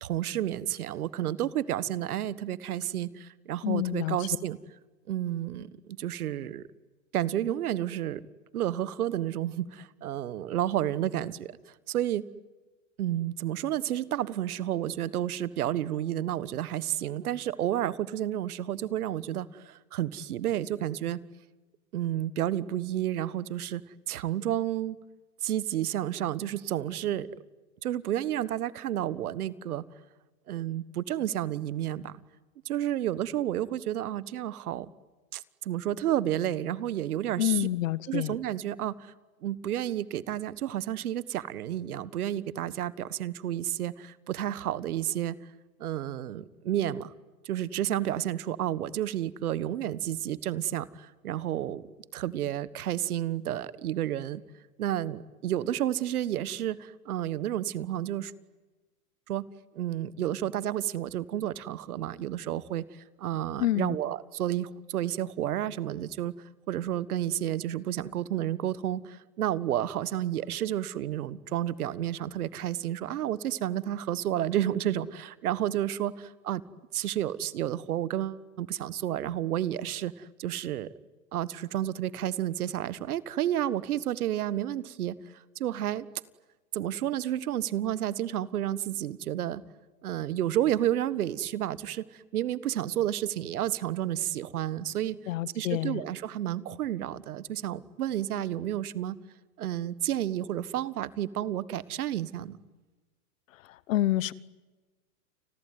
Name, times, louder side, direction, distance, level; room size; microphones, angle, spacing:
voice 1, 0.0-4.6 5.1-6.7 7.1-8.2 8.5-11.5 11.9-12.2 13.0-21.2 21.9-23.8 24.1-25.0 25.4-27.3 27.8-29.8 30.5-32.2 32.6-34.9 35.3-37.7 38.1-39.1 39.4-45.4 45.8-47.1 47.4-51.9 52.1-54.4 54.8-58.3 59.3-59.5 59.7-66.3 66.7-76.6 76.9-80.9 81.3-85.2 85.5-86.1 86.7-89.6 90.0-95.2 95.5-99.2 99.6-102.6, right 12 dB, 85° right, 1.5 m, -31 dB
voice 2, 3.6-4.2 37.4-38.3 63.6-64.0 95.3-96.0 103.9-104.3, left 14 dB, 60° left, 1.2 m, -27 dB
29.5 x 21.0 x 9.5 m
supercardioid pair, 160°, 43 cm